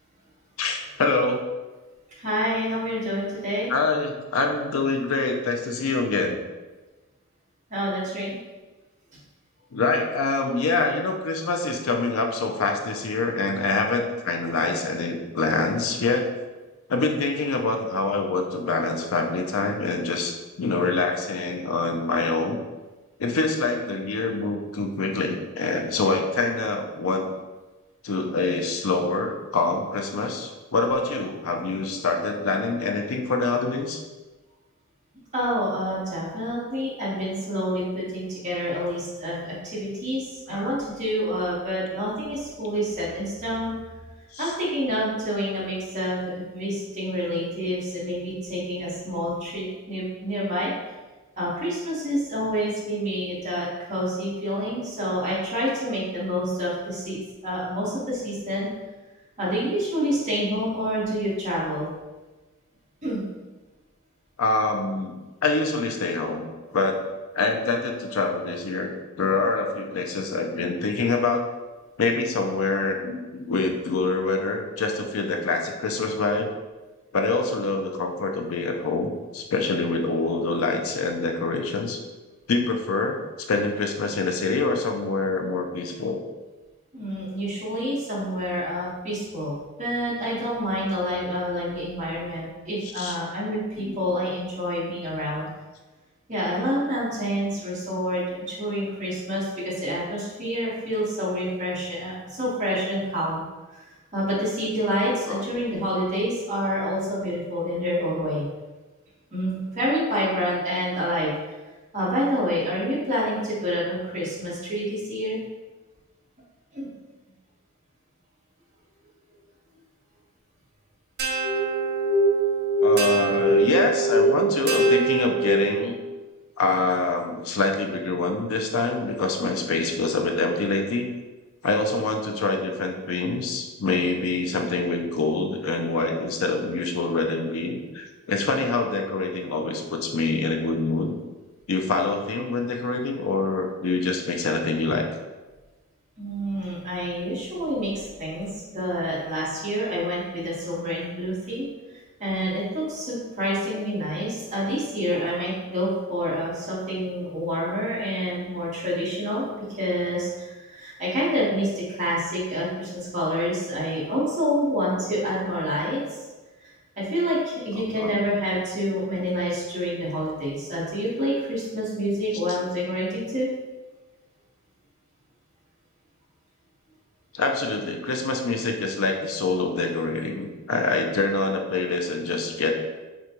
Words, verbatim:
Hello. Hi, how are you doing today? Hi. I'm doing great. Nice to see you again. Oh, that's great. Right. Um, yeah, you know, Christmas is coming up so fast this year, and I haven't finalized any plans yet. I've been thinking about how I want to balance family time and just, you know, relaxing on my own. It feels like the year moved too quickly. And so I kind of want to a slower, calm Christmas. What about you? Have you started planning anything for the holidays? Oh, uh, definitely. I've been slowly putting together a list of activities I want to do, uh, but nothing is fully set in stone. I'm thinking of doing a mix of visiting relatives and maybe taking a small trip near- nearby. Uh, Christmas has always give me that cozy feeling, so I try to make the most of the seas- uh, most of the season. Uh, do you usually stay home or do you travel? Um, I usually stay home, but I'm tempted to travel this year. There are a few places I've been thinking about. Maybe somewhere with cooler weather, just to feel the classic Christmas vibe. But I also love the comfort of being at home, especially with all the lights and decorations. Do you prefer spending Christmas in a city or somewhere more peaceful? Mm, usually somewhere uh, peaceful, but I don't mind a live, uh, lively environment if uh, I'm with people I enjoy being around. Yeah, I love mountains, resort during Christmas because the atmosphere feels so refresh, uh, so fresh and calm. Uh, but the city lights uh, during the holidays are also beautiful in their own way. Mm, very vibrant and alive. Uh, by the way, are you planning to put up a Christmas tree this year? Uh, yes, I want to. I'm thinking of getting um slightly bigger one this time because my space feels a bit empty lately. I also want to try different themes, maybe something with gold and white instead of the usual red and green. It's funny how decorating always puts me in a good mood. Do you follow a theme when decorating or do you just mix anything you like? Mm, I usually mix things, but last year I went with a silver and blue theme, and it looks surprisingly nice. Uh, this year I might go for uh, something warmer and more traditional because I kind of miss the classic uh, Christmas colors. I also want to add more lights. I feel like you can Uh-huh. never have too many lights during the holidays. Uh, do you play Christmas music while decorating too? Absolutely. Christmas music is like the soul of decorating. I, I turn on a playlist and just get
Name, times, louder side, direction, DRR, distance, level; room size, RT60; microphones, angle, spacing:
voice 1, 0.6-1.4 3.7-6.4 9.7-16.3 16.9-22.6 23.2-27.3 28.0-34.0 40.5-40.8 44.3-44.5 64.4-65.1 65.4-66.5 66.7-67.0 67.3-71.5 72.0-76.5 77.1-82.0 82.5-86.2 93.0-93.2 93.8-94.0 105.3-105.4 122.8-125.9 126.6-131.1 131.6-141.1 141.7-145.1 167.7-168.2 177.3-182.7, left 3 dB, 80° left, 3 dB, 0.5 m, -25 dB
voice 2, 2.2-3.7 7.7-8.4 35.3-43.7 44.4-50.7 51.4-57.2 57.4-58.7 59.4-61.9 63.0-63.3 86.9-95.5 96.3-103.4 103.7-103.8 104.1-108.4 109.3-111.3 111.9-115.4 116.7-116.9 146.2-148.5 148.7-151.7 152.2-159.4 159.8-166.0 166.6-173.5, equal, 35° right, -7 dB, 1.4 m, -27 dB
sound 1, 121.2-126.0, right 2 dB, 50° right, 0.8 m, -22 dB
6.1 x 2.3 x 3.0 m, 1.2 s
head